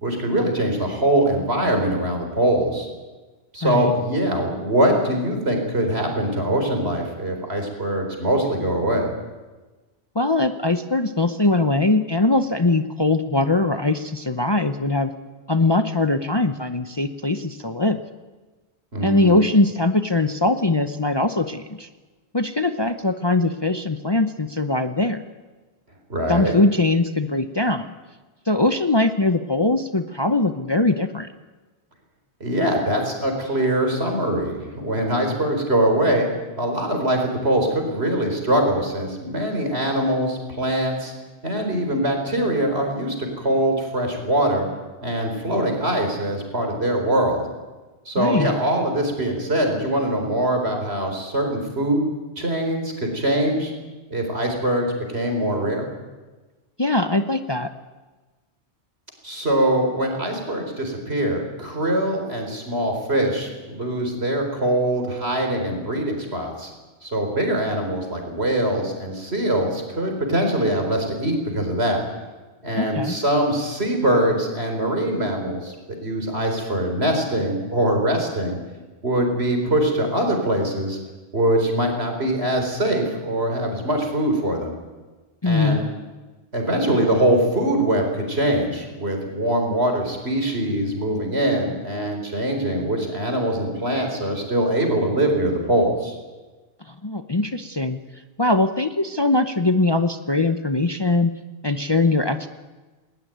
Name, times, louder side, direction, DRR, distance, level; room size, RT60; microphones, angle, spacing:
voice 1, 0.0-2.9 3.5-9.1 18.9-19.5 26.1-26.5 32.4-36.3 36.6-41.1 41.4-44.7 45.0-47.4 48.0-52.1 52.4-53.7 54.1-55.9 59.2-66.7 67.0-72.0 72.6-78.6 79.0-81.0 81.3-84.7 85.4-85.8 86.5-96.1, right 1 dB, 65° right, 3 dB, 4.8 m, -23 dB
voice 2, 3.6-3.9 10.1-15.1 15.5-18.0 19.0-21.9 22.3-25.2 26.3-27.9 28.5-31.3 48.2-48.5 56.8-57.7 72.8-73.1 85.4-85.9 96.9-98.0 98.4-101.3 101.6-102.5, left 2 dB, 25° left, 9 dB, 0.8 m, -21 dB
19.5 x 19.5 x 9.3 m, 1.2 s
omnidirectional pair, 1.1 m